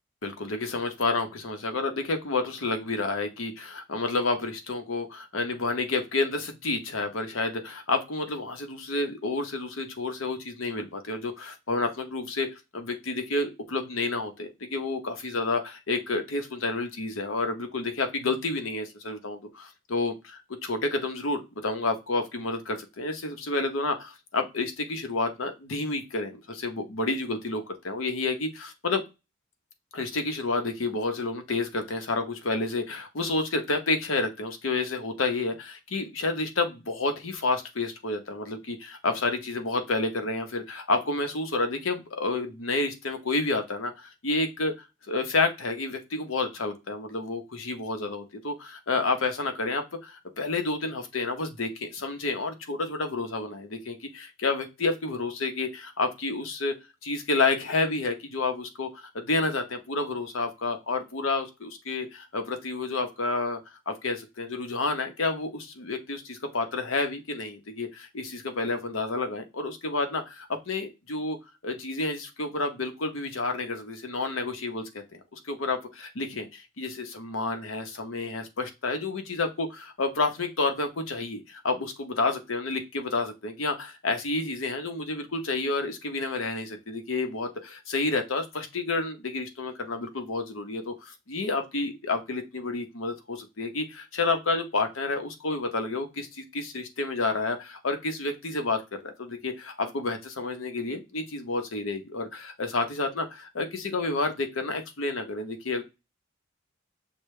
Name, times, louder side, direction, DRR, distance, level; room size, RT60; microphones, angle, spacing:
voice 1, 0.2-29.0 29.9-44.7 45.1-56.7 57.0-63.6 63.9-71.4 71.6-75.0 75.3-105.8, left 3 dB, 80° left, 6 dB, 0.9 m, -30 dB
6.4 x 2.2 x 3.2 m, 0.25 s
head